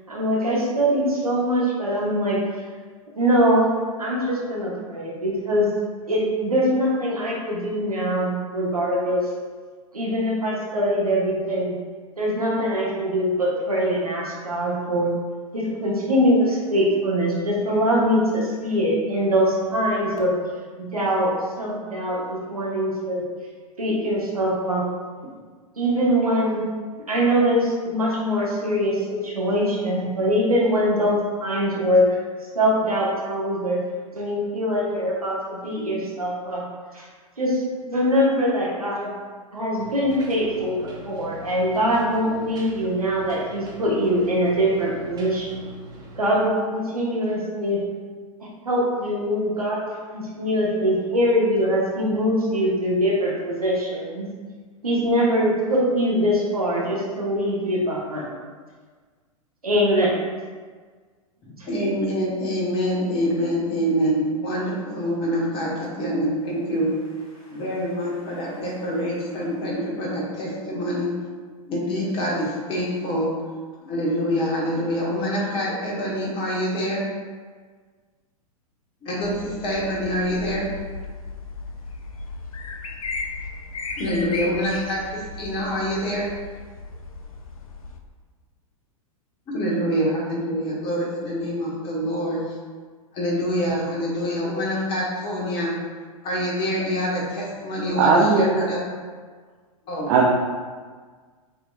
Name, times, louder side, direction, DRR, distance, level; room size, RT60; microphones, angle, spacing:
voice 1, 0.1-2.4 3.2-3.7 4.0-5.7 6.1-9.3 9.9-11.7 12.2-15.1 15.5-20.3 20.8-23.2 23.8-24.8 25.8-26.6 27.1-32.1 32.5-33.8 34.1-36.6 36.9-37.0 37.4-39.1 39.5-45.5 46.2-47.8 48.6-54.3 54.8-58.2 59.6-60.1 61.6-61.7, equal, 85° right, -4 dB, 1.1 m, -23 dB
sound 1, 39.8-46.2, right 1 dB, 20° right, 0.9 m, -42 dB
voice 2, 61.4-66.9 67.4-71.1 71.7-73.3 73.8-77.1 79.0-80.7 84.0-86.3 89.5-92.4 93.1-95.7 96.2-98.8 99.9-100.1, equal, 30° left, -4 dB, 1.2 m, -26 dB
sound 2, 79.2-88.0, left 3 dB, 70° left, 0.5 m, -35 dB
voice 3, 98.0-98.5 100.1-100.3, right 4 dB, 40° right, -2 dB, 0.6 m, -17 dB
6.5 x 3.0 x 2.3 m, 1.5 s
figure-of-eight pair, 100°, 18 cm